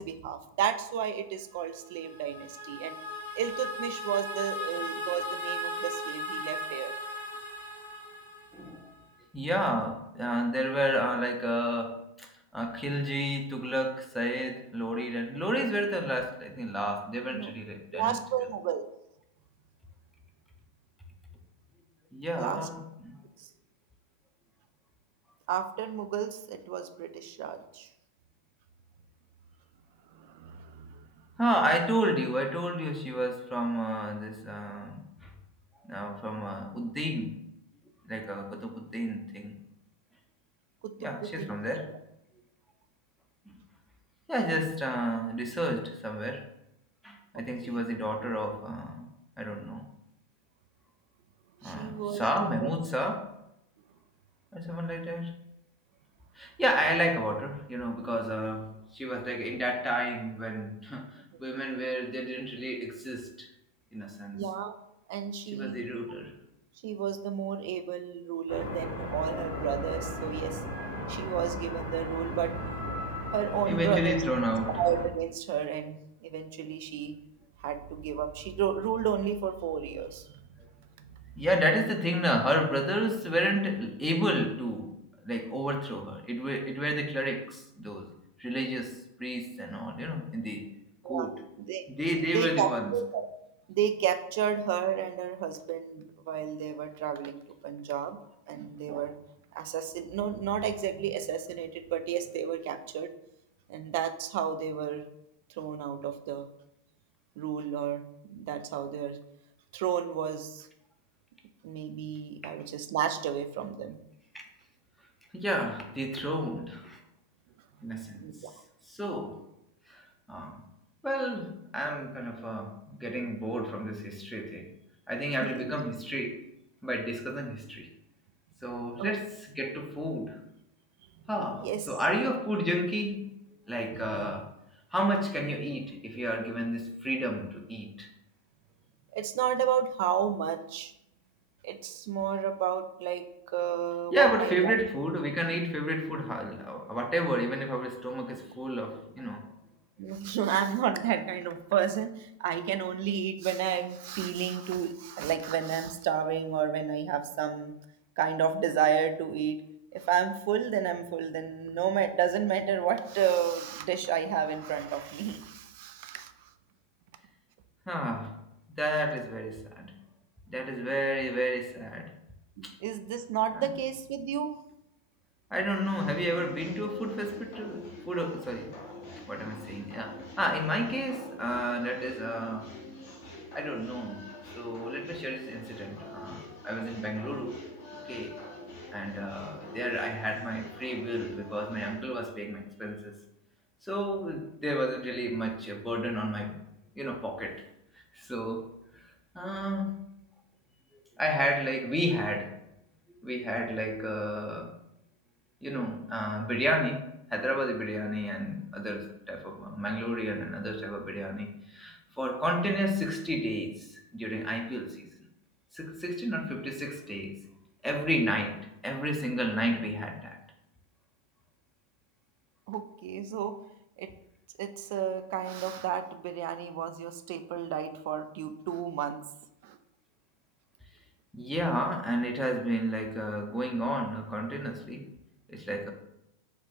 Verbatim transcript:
behalf. That's why it is called slave dynasty. And Iltutmish was the uh, was the name of the slave he left here. Yeah, and there were uh, like uh, uh, Khilji, Tughlaq, Said, Lori, and Loris were the last. I think last. They weren't No, really like last were dynastical. Mughal. Last, Yeah, it's after Mughals, it was British Raj. huh, I told you. I told you she was from uh, this uh, uh, from uh, Uddin, like a Qutbuddin thing. Yeah, she's Kutubuddin. from there. Yeah, just uh, researched somewhere. I think she Okay. was the daughter of uh, I don't know She uh, was Shah Mahmud Shah or someone like that. Yeah, I like about her, you know, because uh, she was like in that time when women were they didn't really exist in a sense. yeah, and She was the she ruler. she was the more able ruler than all her brothers. So yes, she was given the rule, but her own Eventually brothers thrown out. conspired against her, and eventually she had to give up. She ru- ruled only for four years. Yeah, that is the thing now. Her brothers weren't able to like overthrow her. It were it were the clerics, those religious priests and all, you know, in the court. Yeah, they They they they were the ones. captured her. They captured her and her husband while they were traveling to Punjab, and they were assassin no not exactly assassinated, but yes, they were captured, and that's how they were thrown out of the rule, or that's how their throne was, maybe I would say, snatched away from them. Yeah, dethroned in a Yeah. sense. So, uh, well, I'm kind of uh, getting bored from this history thing. I think I will become history by discussing history. So Oh, let's get to food. Ah, so yes. are you a food junkie? Like, uh, how much can you eat if you are given this freedom to eat? It's not about how much. It's more about like uh, Yeah, what but I like. favorite food, we can eat favorite food, ha- whatever, even if our stomach is full of, you know. I'm not that kind of person. I can only eat when I'm feeling to, like when I'm starving or when I have some kind of desire to eat. If I'm full, then I'm full. Then no, ma- doesn't matter what uh, dish I have in front of me. Ah, that is very sad. That is very, very sad. Is this not the Ah, case with you? I don't know. Have you ever been to a food festival? Food, of- sorry, what am I saying? Yeah. Ah, in my case, uh, that is, uh, I don't know. So let me share this incident. Uh, I was in Bangalore, okay, and uh, there I had my free will because my uncle was paying my expenses. So there wasn't really much uh, burden on my, you know, pocket. So uh, I had like we had we had like uh, you know uh, biryani, Hyderabadi biryani, and other type of uh, Mangalorean and other type of biryani for continuous sixty days during I P L season. Six- sixteen or fifty-six days every night, every single night we had that. Okay, so it it's a kind of that biryani was your staple diet for two, two months. Yeah, and it has been like uh, going on uh, continuously. It's like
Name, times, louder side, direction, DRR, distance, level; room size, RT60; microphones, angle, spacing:
voice 1, 0.0-3.0 3.4-6.9 17.3-17.5 17.9-18.8 22.4-22.7 23.4-23.5 25.5-27.9 30.1-31.0 40.8-41.8 47.3-47.8 51.6-52.2 52.6-52.7 64.3-64.7 65.1-65.8 66.8-70.6 71.1-72.5 73.3-74.2 74.8-77.2 77.6-80.3 81.0-81.1 91.0-91.3 91.6-91.8 92.3-93.3 93.7-98.2 98.5-99.1 99.5-103.1 103.7-105.0 105.6-106.5 107.4-108.0 108.3-109.2 109.7-110.7 111.6-114.0 118.1-118.5 125.5-125.7 129.0-129.1 131.6-132.0 134.1-134.3 139.1-140.9 141.6-143.2 143.5-144.7 150.0-157.7 158.2-159.6 159.9-166.3 172.6-174.6 222.7-223.5 224.0-224.1 224.6-229.2 229.6-229.8, right 9 dB, 50° right, 10 dB, 0.3 m, -31 dB
sound 1, 1.8-8.9, equal, 90° left, 0.8 m, -37 dB
voice 2, 8.5-8.9 9.3-18.2 22.1-23.2 31.4-35.3 35.9-37.4 38.0-39.5 41.0-41.9 44.3-46.4 47.0-49.1 49.4-49.9 51.6-53.2 54.5-55.3 56.4-63.5 63.9-64.4 65.5-66.3 73.6-74.7 81.4-84.9 85.2-88.1 88.4-90.7 91.0-91.3 91.9-92.9 115.3-117.0 117.8-118.2 118.9-119.3 119.9-120.0 120.3-120.6 121.0-124.7 125.1-126.4 126.8-127.9 128.6-130.4 131.3-133.3 133.7-134.5 134.9-138.1 144.1-149.5 167.9-168.3 168.8-170.0 170.5-172.1 172.6-172.7 175.5-178.7 179.3-182.7 183.5-184.2 184.5-187.6 188.0-188.3 188.9-193.1 193.8-196.6 197.0-197.6 198.1-199.0 199.3-200.0 201.2-202.5 203.2-204.7 205.6-215.1 215.7-217.4 217.8-220.4 231.3-235.0 235.5-235.9, equal, ahead, 2 dB, 0.7 m, -31 dB
sound 2, 68.5-75.0, left 1 dB, 70° left, 1.3 m, -36 dB
sound 3, 175.8-192.0, left 1 dB, 50° left, 1.0 m, -45 dB
4.2 x 2.4 x 3.6 m, 0.81 s
figure-of-eight pair, 90°, 0 cm